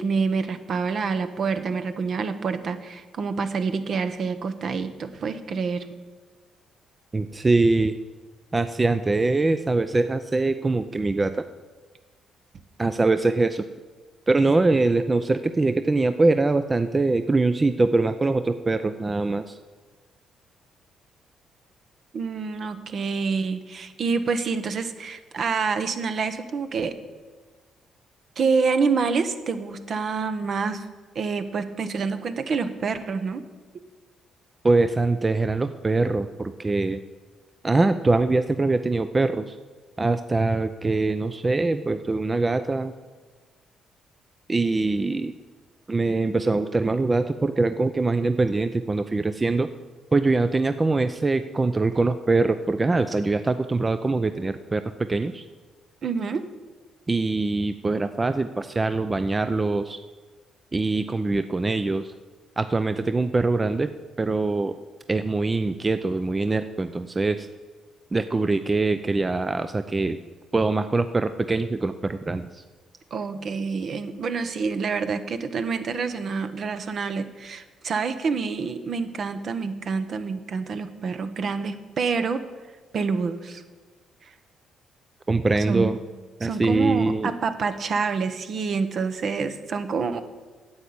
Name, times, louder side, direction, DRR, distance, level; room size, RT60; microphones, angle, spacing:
voice 1, 0.0-5.9 22.1-26.9 28.4-30.9 31.1-33.4 56.0-56.5 73.1-82.4 82.9-83.6 84.2-84.3 85.7-85.9 86.4-90.2, right 5 dB, 55° right, 10 dB, 1.0 m, -27 dB
voice 2, 7.1-8.0 8.5-11.4 12.8-13.6 14.3-19.6 34.6-37.0 37.6-39.6 40.0-42.9 44.5-45.3 45.9-49.7 50.1-55.4 57.1-60.0 60.7-62.1 62.6-63.9 64.2-64.8 65.1-67.5 68.1-70.2 70.5-72.6 85.3-86.0 86.4-87.3, right 3 dB, 25° right, 10 dB, 0.5 m, -23 dB
9.6 x 8.0 x 8.6 m, 1.3 s
cardioid pair, 90°, 0 cm